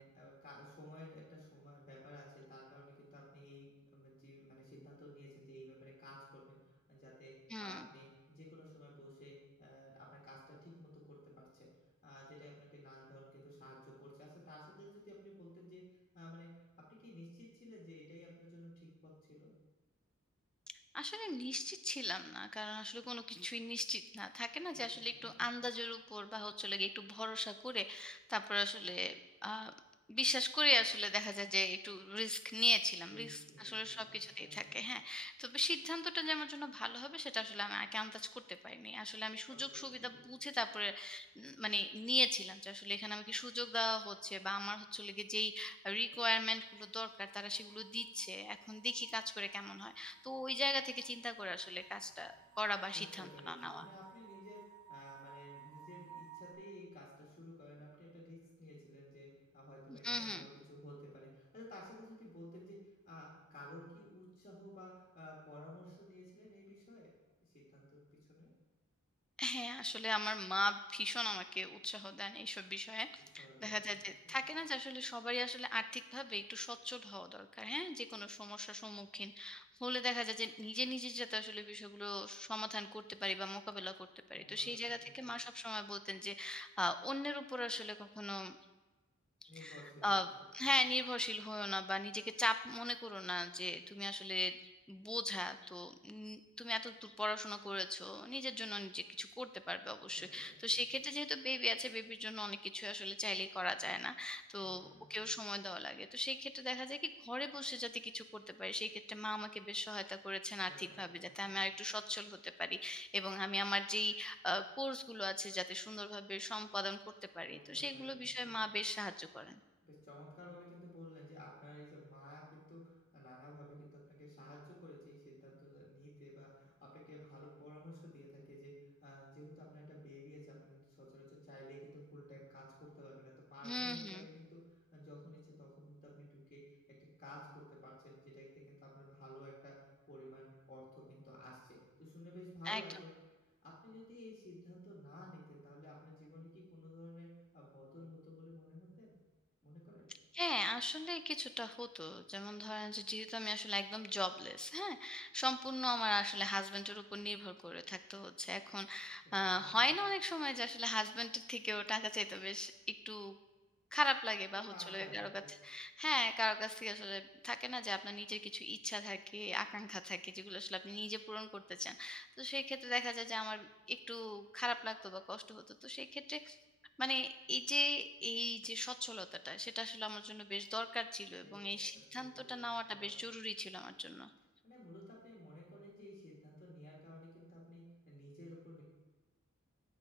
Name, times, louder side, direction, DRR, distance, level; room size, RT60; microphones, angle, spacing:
voice 1, 0.0-6.6 6.9-11.7 12.0-15.8 16.1-16.5 17.0-19.5 24.7-24.8 25.1-25.4 33.1-34.8 39.5-40.2 52.9-54.6 54.9-67.1 67.4-68.5 73.4-74.4 84.3-85.2 89.5-90.2 90.6-90.7 100.2-100.5 104.6-105.2 110.7-111.6 117.5-118.5 119.8-134.6 134.9-136.8 137.2-143.1 143.6-149.2 149.6-150.1 159.2-159.7 164.7-165.5 181.4-181.6 181.9-182.6 182.9-183.2 184.6-188.8, left 1 dB, 35° left, -4 dB, 1.8 m, -55 dB
voice 2, 7.5-7.9 20.9-29.7 30.1-53.9 59.9-60.5 69.4-88.6 89.6-94.5 94.9-117.0 117.3-119.6 133.6-134.3 142.7-142.8 150.3-163.4 163.9-176.6 177.0-184.3, left 1 dB, 5° left, 9 dB, 0.3 m, -39 dB
sound 1, 46.5-56.5, right 9 dB, 45° right, 2.5 m, -59 dB
8.2 x 6.2 x 4.8 m, 1.2 s
head